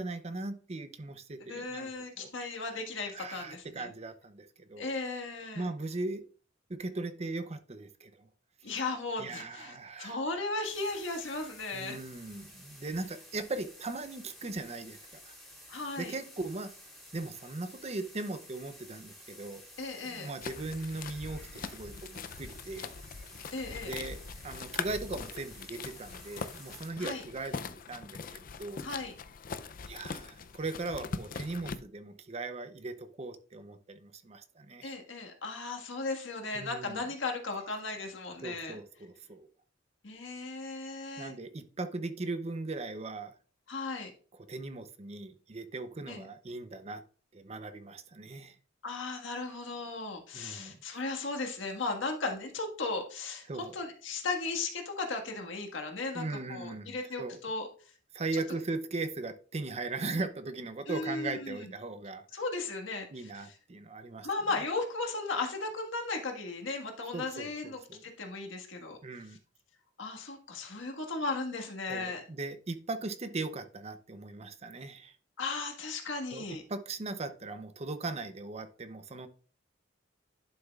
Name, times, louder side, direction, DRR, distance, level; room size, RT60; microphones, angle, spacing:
voice 1, 0.0-1.9 2.2-2.3 3.1-4.9 5.6-6.2 6.7-8.3 9.2-10.2 11.7-15.3 16.0-16.7 17.1-19.6 20.0-22.9 23.9-24.2 24.4-28.8 29.9-34.9 36.5-37.1 38.4-39.5 41.2-43.3 44.3-47.0 47.3-48.6 50.3-50.8 53.5-53.8 56.1-57.4 58.1-62.4 63.1-64.3 67.1-68.0 69.0-69.4 71.9-75.2 76.3-76.4 76.7-79.3, right 3 dB, 35° right, 10 dB, 0.6 m, -39 dB
voice 2, 1.5-3.9 4.7-5.7 8.6-12.0 15.7-16.2 19.8-20.3 23.5-24.0 27.0-27.2 28.8-29.1 34.8-38.8 40.0-41.3 43.7-44.1 46.1-46.2 48.8-57.7 58.3-58.4 60.1-60.2 60.9-61.7 62.3-63.5 64.2-69.0 69.3-69.4 70.0-72.2 75.4-76.6, left 3 dB, 75° left, 3 dB, 1.7 m, -36 dB
sound 1, 10.6-26.9, left 1 dB, ahead, 3.4 m, -53 dB
sound 2, 20.4-31.8, left 5 dB, 45° left, 0.5 m, -42 dB
11.0 x 6.4 x 2.4 m, 0.41 s
head